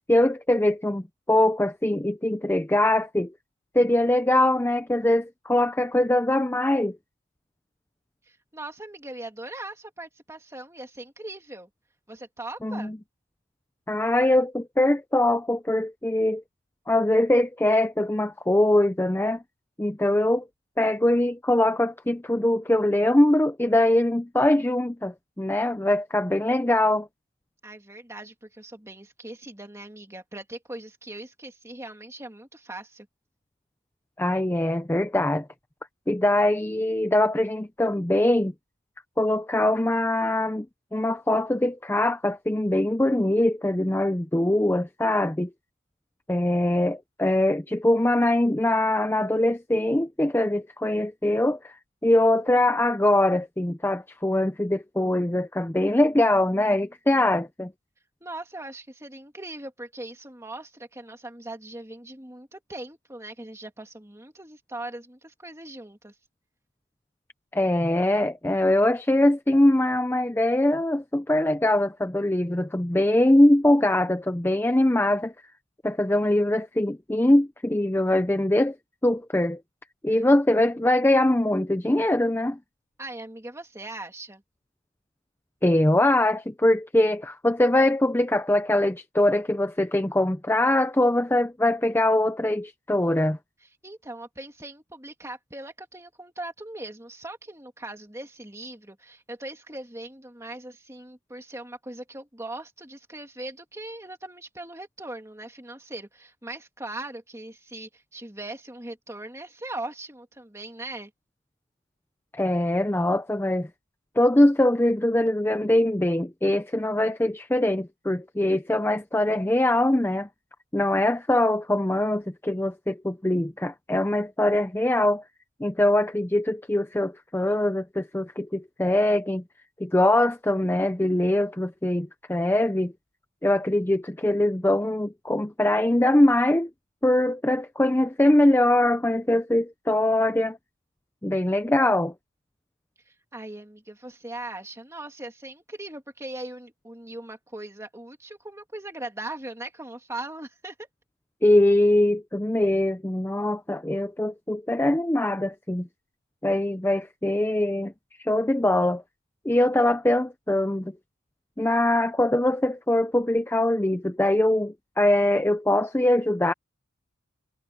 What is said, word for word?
se eu escrevesse um pouco assim e te entregasse, seria legal, né? Que às vezes coloca coisas a mais. Nossa, amiga, eu ia adorar a sua participação, ia ser incrível. Você topa? Hum. Ai, eu super topo, porque às vezes você esquece alguma coisa, né? Então eu pego e coloco aqui tudo o que eu lembro e daí a gente só junta, né? Vai ficar bem legal. Ai, verdade, porque eu sou bem esquecida, né, amiga? Pra ter coisas que eu esqueci, realmente é muito fácil. Ai, é verdade. E daí dava pra gente também colocar uma, uma foto de capa, assim, bem bonita de nós duas, sabe? É, tipo uma na, na, na adolescência, que a gente se conheceu, e outra agora, assim, sabe? Tipo, antes e depois, vai ficar bem legal, né? E o que você acha? Nossa, eu acho que seria incrível, porque isso mostra que a nossa amizade já vem de muito tempo, né? Que a gente já passou muitas histórias, muitas coisas juntas. É, é, eu achei, assim, uma, uma ideia super legal essa do livro. Eu tô bem empolgada, tô bem animada para fazer um livro, assim, incrível, vai vender super. E você vai, vai ganhar muito dinheiro, né? Ai, amiga, você acha? Eu acho, porque você vai publicar pelaquela editora que você tem contrato ou você vai pegar outra editora? Então, eu pensei em publicar pela que eu tenho contrato mesmo. Só que no caso desse livro, eu estou escrevendo mais assim por ser uma coisa que eu gosto de escrever do que exatamente pelo retorno, né, financeiro. Mas claro que se tivesse um retorno ia ser ótimo também, né? É, nossa, mas todos os seus livros eles vendem bem. Esse não vai ser diferente, porque esse é uma história real, né? Não é só os romances que você publica, é uma história real. Então, eu acredito que os seus fãs, as pessoas que te seguem, que gostam, né, de ler o que você escreve, eu acredito que eles vão comprar ainda mais por para te conhecer melhor, conhecer a sua história. Bem legal. Ai, amiga, você acha? Nossa, ia ser incrível, porque ia uni- unir uma coisa útil com uma coisa agradável, né? Como falam. Isso mesmo, nossa, eu tô super animada, assim, vai, vai ser show de bola. E eu tava pensando, na, quando você for publicar o livro, daí eu, é, eu posso ir ajudar,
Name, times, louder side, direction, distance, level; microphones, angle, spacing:
voice 1, 0.1-3.3 3.7-7.0 12.6-13.0 13.9-16.4 16.9-19.4 19.8-20.5 20.8-27.1 34.2-35.5 36.1-38.5 39.2-40.7 40.9-45.5 46.3-57.7 67.5-75.3 75.8-78.8 79.0-79.6 80.0-82.6 85.6-93.4 112.3-113.7 114.2-120.3 120.7-125.2 125.6-129.4 129.8-132.9 133.4-136.7 137.0-140.6 141.2-142.1 151.4-155.9 156.4-157.9 158.2-159.0 159.4-160.9 161.6-166.5, left 1 dB, 10° left, 0.5 m, -22 dB
voice 2, 8.2-11.7 12.1-12.9 27.6-33.1 58.2-66.2 80.1-80.2 83.0-84.4 93.8-111.1 143.1-150.9, right 2 dB, 15° right, 2.5 m, -40 dB
head